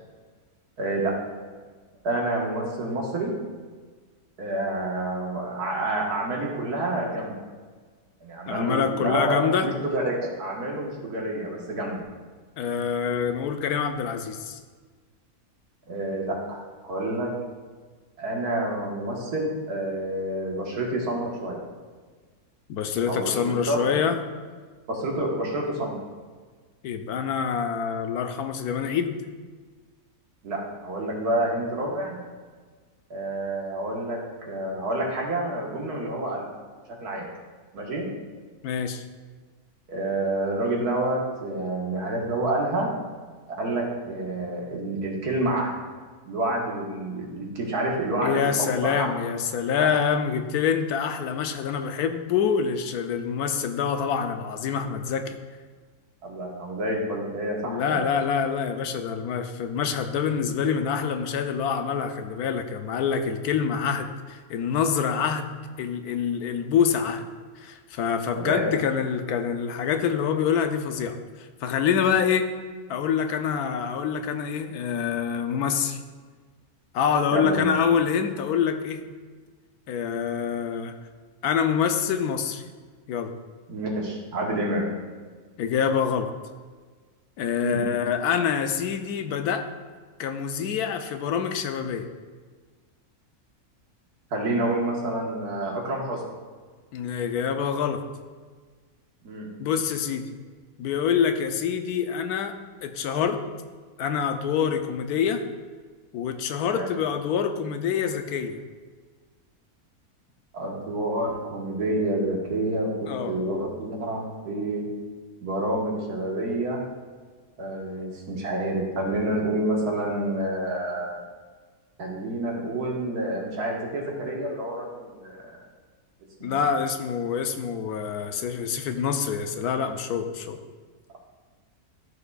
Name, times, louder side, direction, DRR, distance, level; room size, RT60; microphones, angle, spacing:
voice 1, 0.8-1.1 2.0-3.3 4.4-7.4 8.2-12.1 15.9-16.6 16.8-17.3 18.2-21.6 23.1-24.0 24.9-26.0 30.4-32.2 33.1-36.4 37.0-37.3 37.7-38.1 39.9-42.9 43.6-45.8 46.3-49.1 49.8-49.9 56.2-58.1 68.4-68.7 77.3-77.7 83.7-84.8 87.6-87.8 94.3-96.2 99.2-99.5 106.6-106.9 110.5-114.9 115.4-116.8 117.6-121.2 122.0-125.5 126.4-126.6, right 1 dB, 90° right, -2 dB, 2.1 m, -28 dB
voice 2, 8.5-9.7 12.6-14.6 22.7-24.2 26.8-29.2 38.6-39.0 48.2-55.4 57.6-67.2 67.6-72.5 72.9-76.0 76.9-79.0 79.9-80.9 81.4-82.6 83.1-83.3 85.6-86.3 87.4-89.6 90.2-92.1 96.9-98.0 99.6-100.2 100.8-102.5 102.8-103.4 104.0-105.4 106.1-108.6 113.1-113.3 126.4-130.6, left 7 dB, 85° left, 7 dB, 1.2 m, -26 dB
13.5 x 6.7 x 2.4 m, 1.5 s
omnidirectional pair, 1.6 m